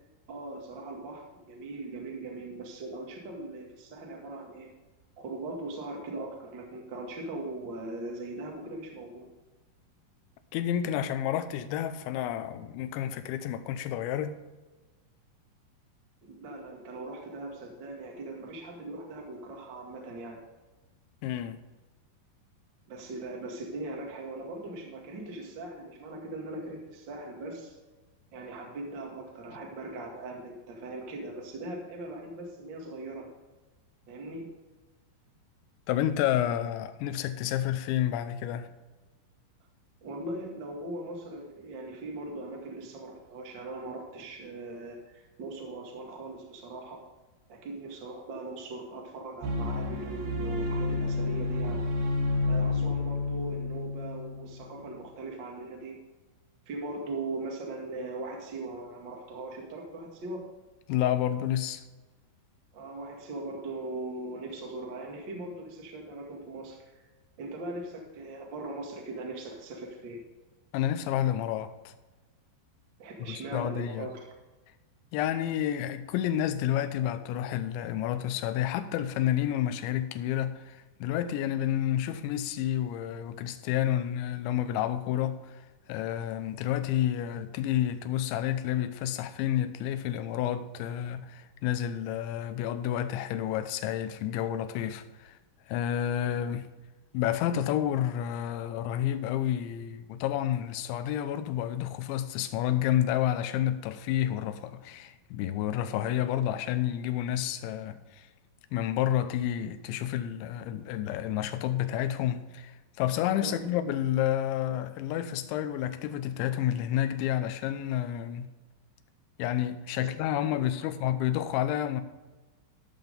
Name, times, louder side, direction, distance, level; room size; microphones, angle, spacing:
voice 1, 0.3-4.7 5.2-9.3 16.2-20.4 22.9-27.7 28.3-33.3 34.1-34.5 40.0-47.0 47.5-51.8 52.5-56.0 56.6-60.4 62.7-67.0 67.4-70.2 73.0-74.2 113.4-113.5 120.0-120.1 120.8-120.9, right 2 dB, 45° right, 1.4 m, -40 dB
voice 2, 10.5-14.4 21.2-21.6 35.9-38.7 60.9-61.8 70.7-71.9 73.3-74.1 75.1-95.4 95.7-96.7 97.1-108.3 108.7-118.5 119.4-122.0, left 11 dB, 85° left, 3.0 m, -30 dB
sound 1, 49.4-54.7, left 2 dB, 65° right, 3.3 m, -30 dB
13.5 x 6.1 x 5.2 m
omnidirectional pair, 5.4 m